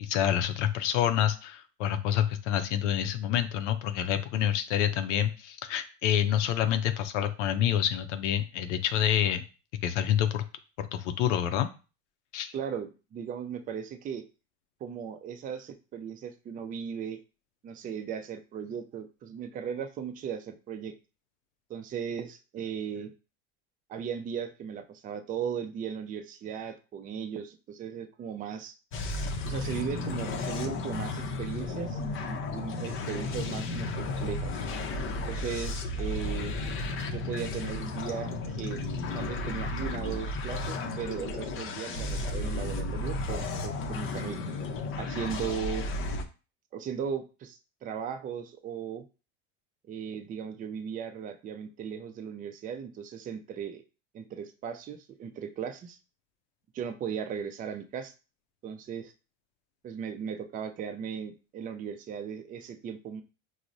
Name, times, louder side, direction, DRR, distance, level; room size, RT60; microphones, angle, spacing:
voice 1, 0.0-9.4 9.8-10.4 10.8-11.7 12.3-12.5, left 10 dB, 80° left, 8 dB, 0.5 m, -27 dB
voice 2, 12.5-14.2 14.8-17.2 17.6-20.9 21.7-23.1 23.9-28.7 29.5-34.6 35.3-36.5 37.1-38.8 39.1-44.4 45.0-45.9 46.7-49.0 49.9-53.8 54.1-56.0 56.7-58.1 58.6-59.1 59.8-63.2, right 7 dB, 25° right, 6 dB, 0.4 m, -37 dB
sound 1, 28.9-46.3, left 2 dB, 35° left, 0.6 m, -33 dB
4.6 x 2.0 x 2.6 m, 0.33 s
supercardioid pair, 110°, 35 cm